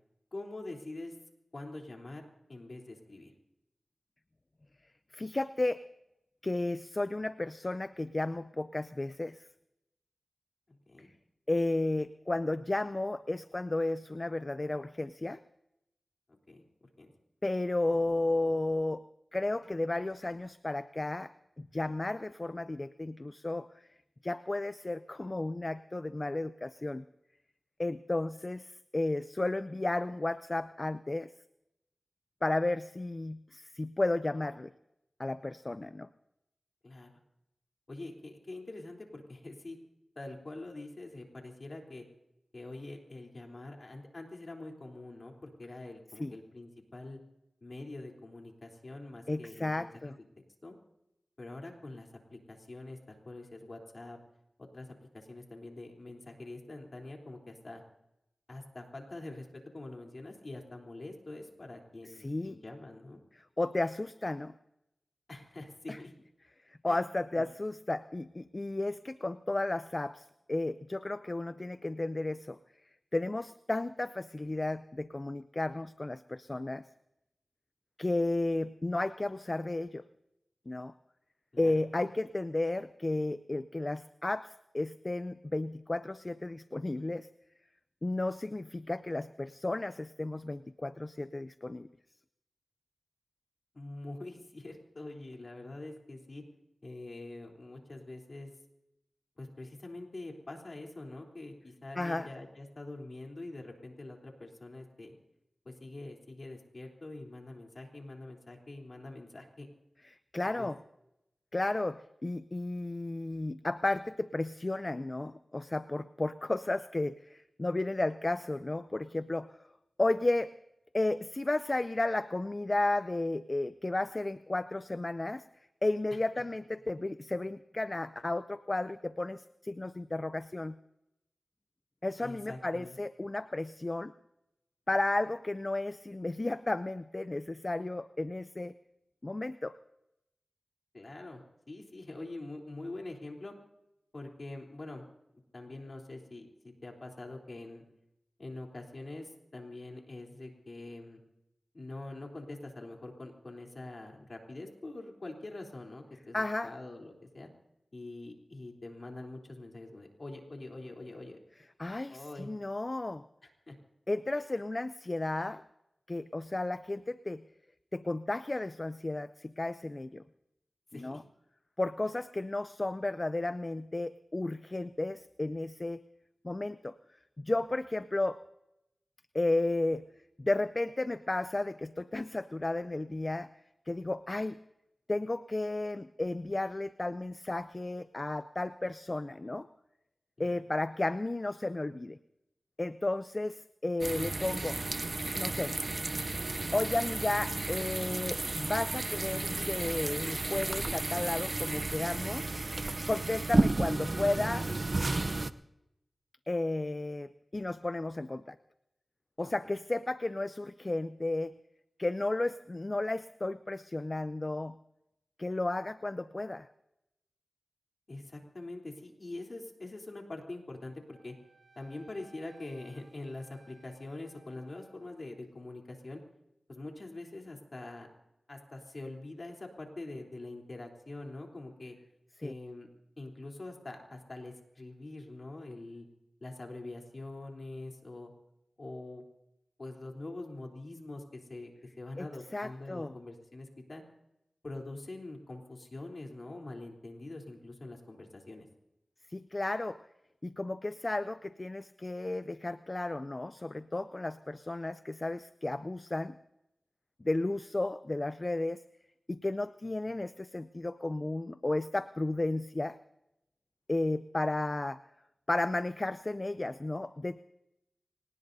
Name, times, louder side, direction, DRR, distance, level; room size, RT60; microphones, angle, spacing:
voice 1, 0.3-1.1 1.5-3.3 10.7-11.1 16.5-16.6 17.0-17.1 36.8-37.1 37.9-39.8 40.2-42.1 42.5-47.2 47.6-50.1 50.6-50.7 51.4-54.2 54.7-57.8 58.5-63.2 65.3-66.1 66.9-67.0 81.5-81.8 93.7-96.4 96.8-98.5 99.4-105.1 105.7-109.7 110.4-110.7 132.2-133.0 140.9-141.4 141.7-143.5 144.1-145.0 145.5-147.8 148.4-151.2 151.7-157.5 157.9-161.4 162.1-162.5 163.7-163.8 170.9-171.2 190.4-190.6 209.4-209.5 218.1-221.3 221.8-226.2 226.7-228.1 228.5-232.0 232.4-232.9 233.2-236.1 236.4-238.3 238.8-239.2 239.8-241.7 242.0-244.0 244.6-248.7, left 2 dB, 55° left, 1 dB, 3.5 m, -44 dB
voice 2, 5.1-5.8 6.4-9.4 11.5-15.4 17.4-19.0 19.3-21.3 21.6-23.7 24.2-27.0 27.8-31.3 32.4-34.7 35.2-36.1 46.2-46.3 49.3-50.2 62.2-62.6 63.6-64.5 65.9-66.0 66.7-72.6 73.1-76.8 78.0-80.0 80.7-80.9 81.6-87.3 88.0-91.9 101.9-102.3 110.0-110.8 111.5-119.5 120.0-120.5 120.9-125.4 125.8-130.8 132.0-134.1 134.9-138.7 139.2-139.8 156.3-156.7 161.8-163.2 164.1-165.6 166.1-167.4 167.9-170.2 170.9-171.2 171.8-176.0 176.4-177.0 177.4-178.4 179.3-180.0 180.4-183.5 183.9-184.6 185.1-189.7 190.4-192.2 192.8-194.8 195.4-195.7 196.7-202.5 203.1-204.8 206.5-208.6 209.4-211.6 212.0-214.8 215.4-216.7 232.4-232.5 242.2-242.3 242.5-243.1 249.3-250.0 250.4-256.4 257.2-258.8 259.3-263.0 263.9-265.0 265.5-267.4, left 2 dB, 40° left, 13 dB, 0.5 m, -33 dB
sound 1, 194.0-205.5, right 2 dB, 50° right, 0.7 m, -33 dB
Wind instrument woodwind instrument, 221.1-225.4, right 1 dB, 75° right, 1.7 m, -61 dB
25.5 x 18.5 x 2.7 m, 0.85 s
cardioid pair, 40°, 0 cm